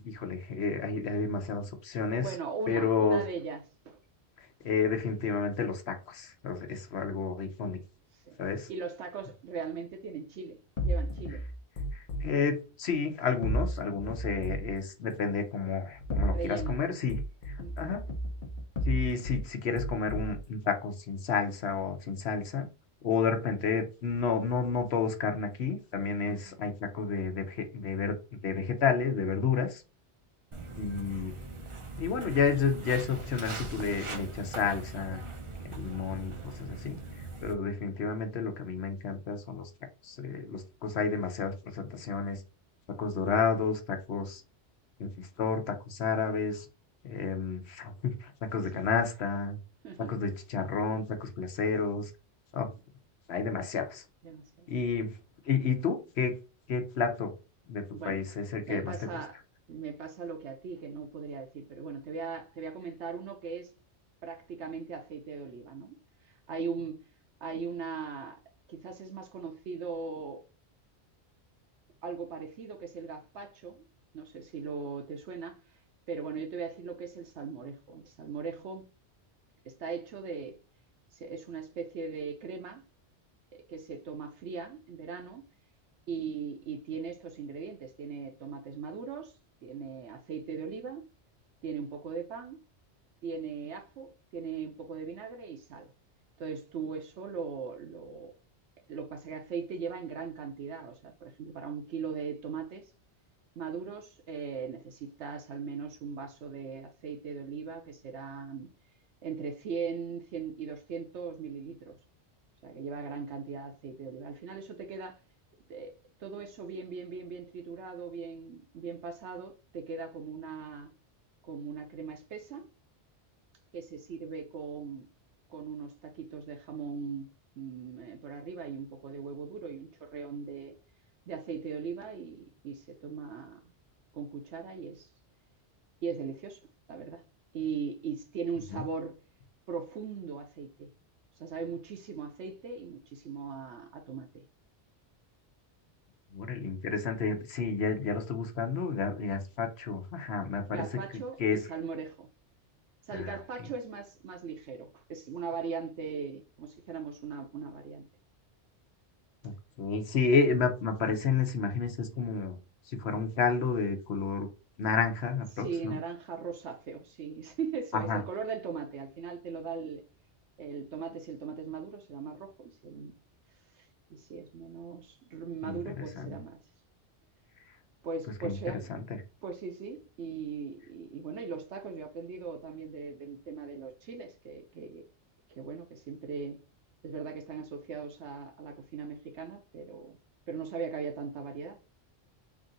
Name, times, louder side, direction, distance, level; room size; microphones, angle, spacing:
voice 1, 0.0-2.4 2.7-3.2 4.4-7.8 8.4-8.7 11.9-17.2 17.5-18.0 18.9-22.7 23.0-28.2 28.4-29.8 30.8-31.3 32.0-35.2 35.6-37.0 37.4-39.7 40.0-42.4 43.0-44.4 45.0-46.7 47.0-49.6 50.1-52.1 52.5-52.7 53.3-54.0 54.7-55.2 55.4-56.4 56.7-57.3 57.7-58.9 138.7-138.8 146.3-150.8 151.4-151.6 153.1-153.4 159.4-159.5 159.8-162.6 162.9-164.5 164.8-166.0 167.9-168.2 175.6-176.4 178.4-178.6 178.9-179.0, left 5 dB, 70° left, 1.0 m, -31 dB
voice 2, 2.2-4.0 8.1-8.4 8.7-11.4 16.2-16.8 17.6-17.9 18.9-19.2 26.2-26.5 37.4-37.7 48.7-48.8 49.8-50.1 52.6-52.7 54.2-54.7 57.9-58.2 58.7-59.4 59.7-63.7 64.2-66.0 66.2-67.0 67.4-68.4 68.7-70.4 72.0-73.9 74.1-75.6 76.1-78.8 79.6-80.6 81.1-82.8 83.7-85.4 86.1-89.3 89.6-91.0 91.6-92.6 93.2-95.9 96.4-98.3 98.9-102.9 103.6-108.7 109.2-112.0 112.6-115.2 115.7-120.9 121.4-122.7 123.7-125.1 125.5-127.3 127.6-130.7 131.3-133.6 134.1-135.1 136.0-136.6 136.9-137.2 137.5-139.2 139.7-140.9 141.4-144.4 150.7-152.3 153.1-158.1 165.5-170.0 170.6-173.2 173.7-176.6 178.0-178.9 179.4-185.0 185.5-186.6 187.0-190.2 190.5-191.8, right 5 dB, 80° right, 1.0 m, -39 dB
sound 1, 10.8-12.3 13.4-14.7 15.9-16.8 17.1-19.4 19.8-20.4, equal, 50° left, 0.8 m, -32 dB
Walk footsteps, 30.5-37.5, right 3 dB, 35° right, 0.5 m, -41 dB
3.5 x 2.6 x 3.9 m
omnidirectional pair, 1.2 m